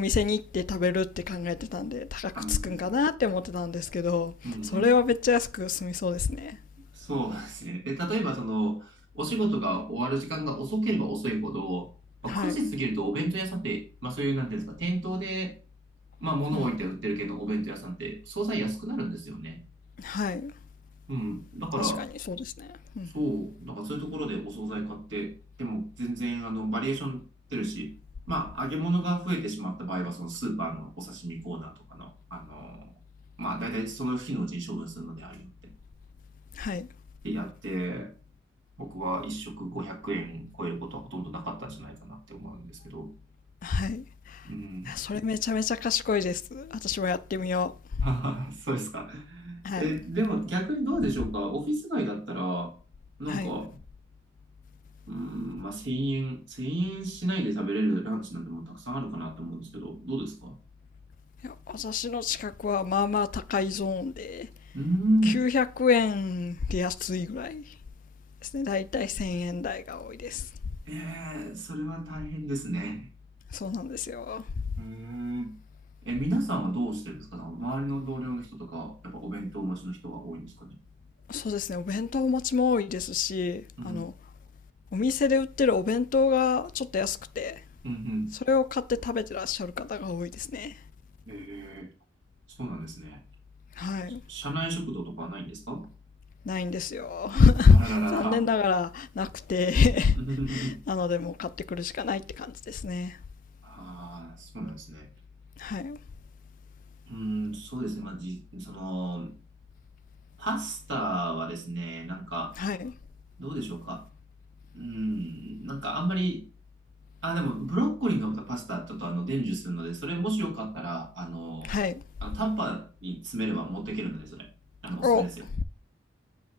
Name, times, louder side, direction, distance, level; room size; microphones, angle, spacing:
voice 1, 0.0-6.6 12.3-12.6 16.5-16.7 20.0-20.5 21.8-23.1 36.5-36.9 43.6-44.5 44.9-47.7 49.6-50.0 53.3-53.6 61.4-64.5 65.3-67.7 68.4-70.5 73.5-74.7 81.3-84.1 84.9-87.6 88.5-90.8 93.8-94.2 96.4-100.2 100.5-103.2 105.6-106.0 112.6-112.9 121.6-122.0 125.0-125.2 125.6-125.7, left 5 dB, 40° left, 0.3 m, -27 dB
voice 2, 2.3-2.8 4.4-4.9 6.9-11.9 12.2-15.5 16.2-19.6 21.1-22.1 23.1-25.3 25.6-27.2 27.5-27.9 28.3-32.9 33.4-35.5 37.2-38.1 38.8-43.1 44.4-44.9 48.0-52.7 53.2-53.8 55.1-60.6 64.7-65.4 70.9-73.1 74.8-75.5 76.1-80.8 83.8-84.0 87.8-88.3 91.3-91.9 92.6-93.2 94.3-95.9 97.7-98.4 100.2-100.8 103.6-105.1 107.1-109.3 110.4-112.6 113.4-114.1 114.7-116.5 117.2-121.8 122.2-124.5 124.8-125.3, right 1 dB, 65° right, 1.8 m, -32 dB
7.8 x 2.9 x 5.7 m
head